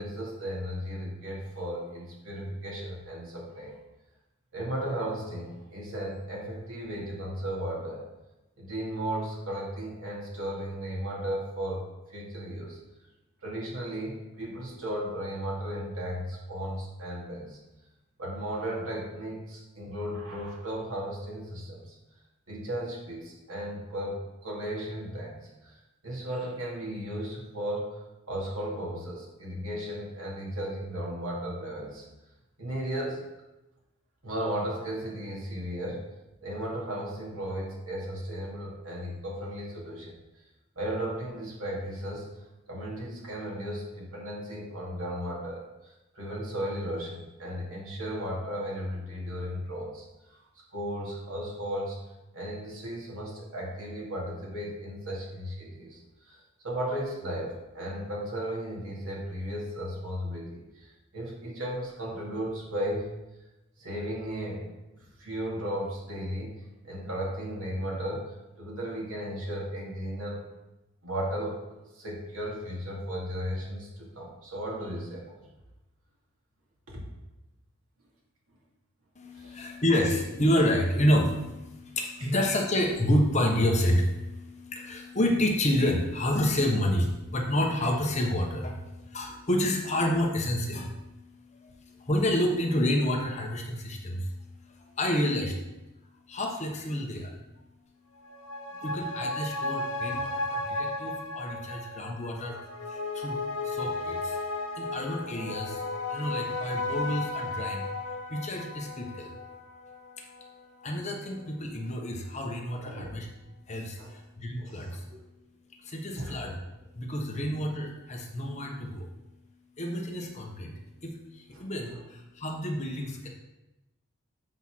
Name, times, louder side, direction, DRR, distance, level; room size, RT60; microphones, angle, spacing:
voice 1, 0.0-3.8 4.5-8.0 8.6-12.8 13.4-17.6 18.2-22.0 22.5-28.0 28.3-32.0 32.6-33.2 34.2-36.0 36.4-40.2 40.8-42.3 42.7-50.4 50.7-52.0 52.3-63.1 63.8-64.7 64.9-66.6 66.8-70.4 71.0-75.5 76.9-77.0 79.4-79.7 98.8-99.0 112.7-113.1 114.0-114.1 114.6-115.0 116.2-116.4 121.9-122.0, equal, 80° right, -3 dB, 2.4 m, -35 dB
voice 2, 79.1-95.6 96.3-97.4 98.8-102.6 102.9-104.4 104.7-109.3 110.2-110.3 110.8-113.3 113.7-115.0 115.8-116.6 116.9-119.1 119.8-120.7 121.0-123.3, left 1 dB, 30° left, 1 dB, 1.1 m, -29 dB
sound 1, 98.2-111.0 111.4-111.5, left 2 dB, 80° left, 1.1 m, -35 dB
8.0 x 4.2 x 6.2 m, 1.0 s
head